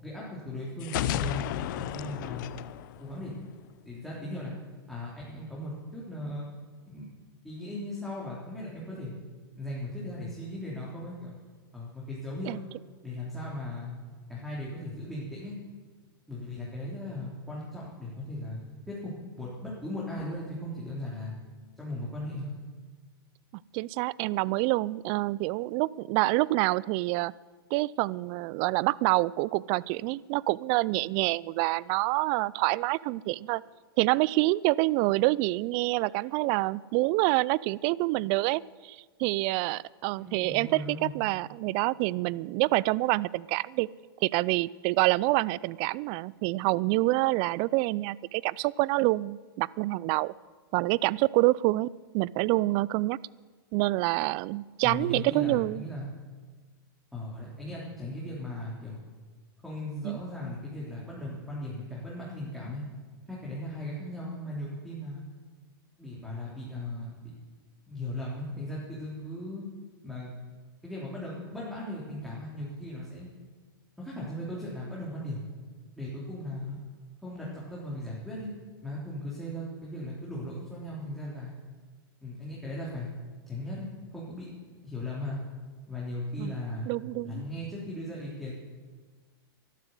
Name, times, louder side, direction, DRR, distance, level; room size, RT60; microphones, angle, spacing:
voice 1, 0.0-1.4 1.8-2.5 3.0-3.3 3.9-4.5 4.9-6.5 6.9-7.1 7.4-9.1 9.6-11.4 11.7-12.5 13.0-13.9 14.3-15.6 16.3-21.3 21.8-22.5 40.1-41.1 54.8-56.1 57.1-59.0 59.6-62.8 63.3-65.2 66.0-67.1 67.9-69.6 70.0-70.3 70.8-73.3 74.0-75.4 76.0-76.8 77.2-78.5 78.8-81.5 82.2-83.1 83.5-83.9 84.1-84.5 84.8-85.4 85.9-86.9 87.2-88.5, left 1 dB, ahead, -7 dB, 3.6 m, -37 dB
sound 1, 0.8-3.7, left 12 dB, 55° left, 0.7 m, -33 dB
voice 2, 23.7-27.3 27.7-33.6 34.0-43.9 44.2-50.3 50.7-51.9 52.1-53.2 53.7-55.8 60.0-60.2 86.4-86.6 86.9-87.4, right 20 dB, 40° right, 23 dB, 0.4 m, -27 dB
12.0 x 12.0 x 8.2 m, 1.4 s
hypercardioid pair, 120°, 12 cm